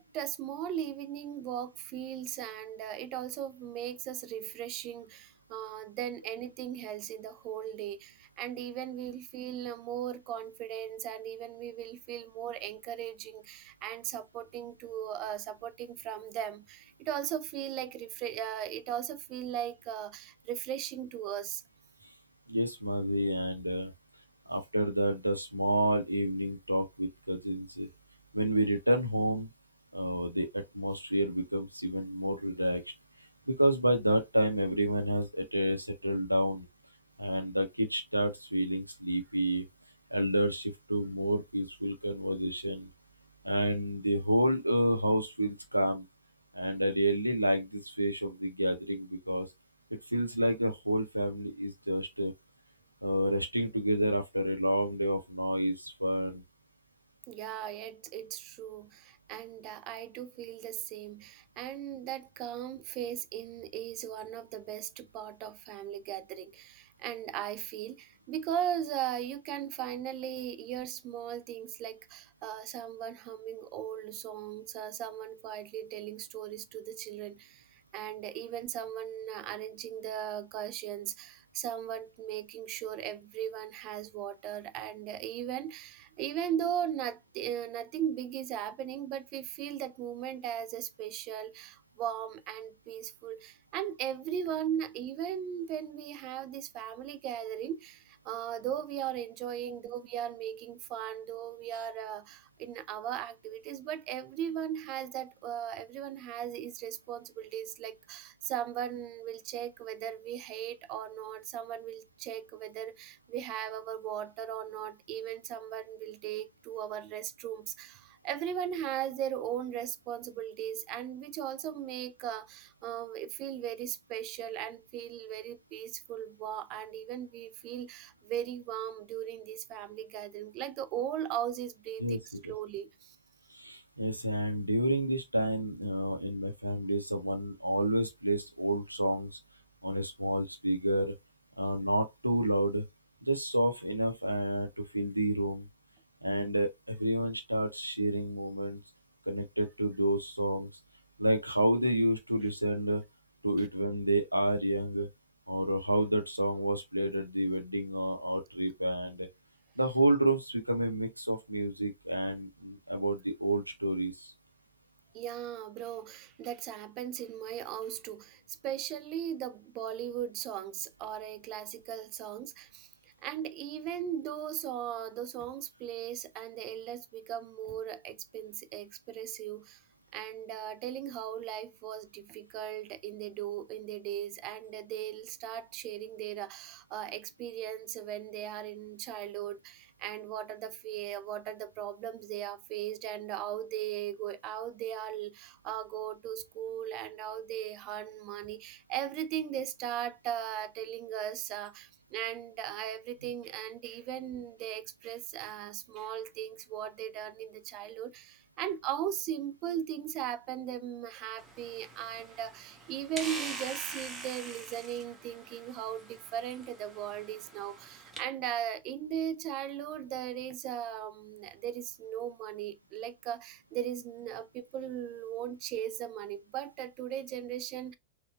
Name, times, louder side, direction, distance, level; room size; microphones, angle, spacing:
voice 1, 0.0-21.6 57.3-133.2 153.6-153.7 165.1-172.9 173.2-179.8 180.1-227.9, right 10 dB, 40° right, 0.4 m, -38 dB
voice 2, 22.5-23.9 24.5-27.9 28.3-29.5 29.9-32.8 33.5-36.6 37.2-39.6 40.1-42.9 43.4-46.0 46.5-49.5 50.1-52.3 53.0-56.4 132.0-132.5 133.5-139.4 139.8-141.1 141.6-142.8 143.2-145.7 146.2-148.8 149.3-150.7 151.2-153.0 153.4-155.1 155.5-159.3 159.8-164.3, right 1 dB, 90° right, 0.6 m, -29 dB
sound 1, 211.4-218.2, right 3 dB, 15° right, 0.8 m, -45 dB
4.1 x 2.3 x 2.2 m
figure-of-eight pair, 90°, 0 cm